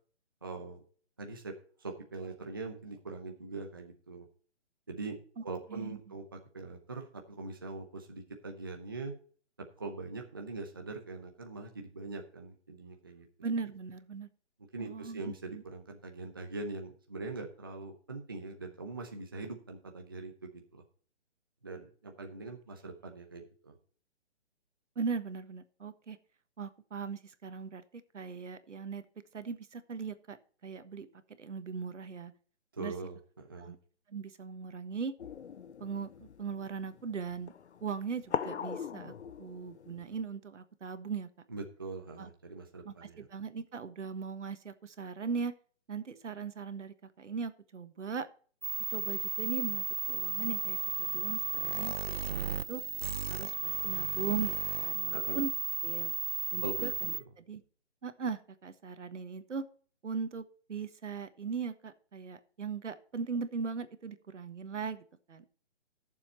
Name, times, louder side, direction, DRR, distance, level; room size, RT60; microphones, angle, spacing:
voice 1, 0.4-0.8 1.2-1.5 1.8-4.3 4.9-5.2 5.4-9.1 9.6-13.3 14.7-20.8 21.6-23.7 32.7-33.7 41.5-43.3 55.1-55.4 56.6-56.9, right 3 dB, 20° right, 3 dB, 0.8 m, -42 dB
voice 2, 13.4-14.3 14.8-15.6 24.9-26.2 26.6-29.0 29.3-30.4 30.6-31.1 31.4-32.3 32.8-32.9 33.6-33.8 34.1-35.1 35.8-37.5 37.8-41.3 42.2-42.3 42.8-45.5 45.9-48.3 48.9-52.8 53.3-55.5 55.8-56.1 56.5-57.6 58.0-59.6 60.0-65.5, right 5 dB, 85° right, 11 dB, 1.5 m, -39 dB
sound 1, 35.2-40.2, left 7 dB, 70° left, 0.7 m, -41 dB
sound 2, 48.6-57.2, right 6 dB, 60° right, 0.7 m, -34 dB
12.5 x 7.1 x 4.3 m, 0.43 s
hypercardioid pair, 180°, 35 cm